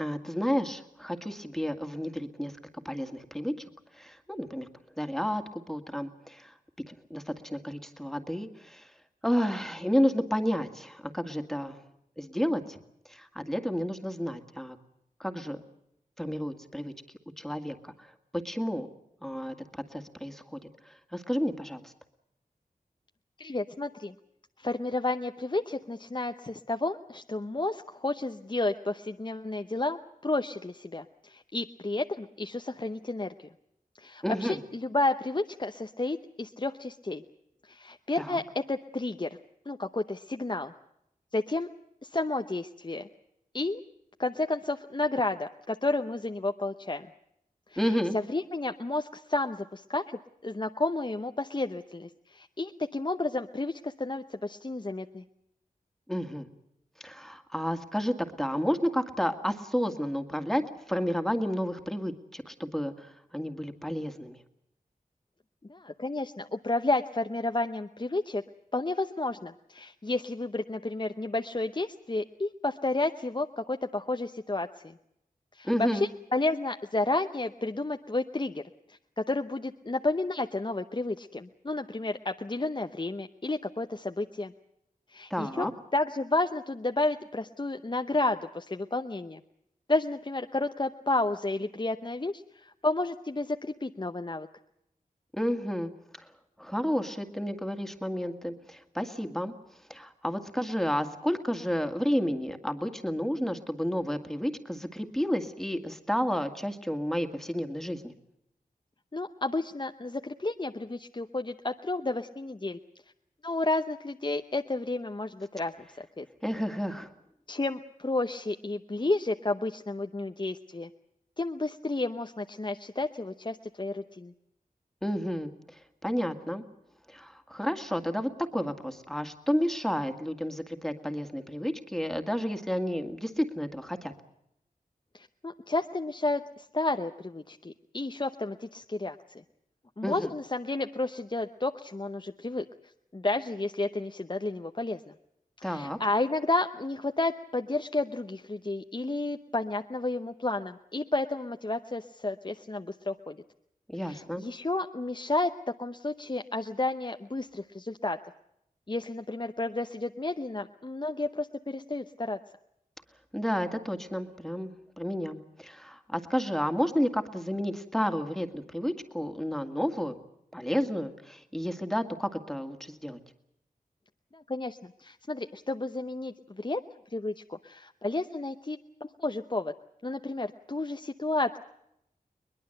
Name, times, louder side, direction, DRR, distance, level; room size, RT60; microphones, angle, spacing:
voice 1, 0.0-2.5 2.8-3.7 3.9-4.7 5.0-6.5 6.9-8.9 9.2-11.8 12.2-12.8 13.1-14.8 15.2-15.6 16.2-16.9 17.4-18.9 19.2-20.6 20.9-21.9 34.2-34.6 38.2-38.4 47.8-48.2 56.1-56.5 57.0-64.4 75.6-76.1 85.3-85.7 95.3-95.9 96.2-96.3 96.6-99.5 99.9-108.1 116.4-117.1 125.0-126.6 127.1-134.1 140.0-140.3 145.6-146.0 153.9-154.4 163.3-170.2 170.5-173.2, equal, ahead, 6 dB, 2.0 m, -31 dB
voice 2, 23.4-24.1 24.6-33.3 34.0-37.2 37.7-39.3 39.7-40.7 41.3-41.7 42.0-43.1 43.5-43.8 44.2-47.1 47.7-55.2 65.7-68.4 68.7-75.0 75.5-78.6 78.9-84.5 85.1-89.4 89.9-94.5 109.1-112.8 113.4-116.3 117.5-120.9 121.4-124.3 135.1-139.4 140.0-142.6 143.1-145.1 145.6-153.4 154.0-158.2 158.9-162.4 174.3-176.8 177.1-178.8 179.2-179.7 180.0-181.6, left 2 dB, 30° left, 6 dB, 0.8 m, -31 dB
22.5 x 20.5 x 7.8 m, 0.79 s
wide cardioid pair, 50°, 15 cm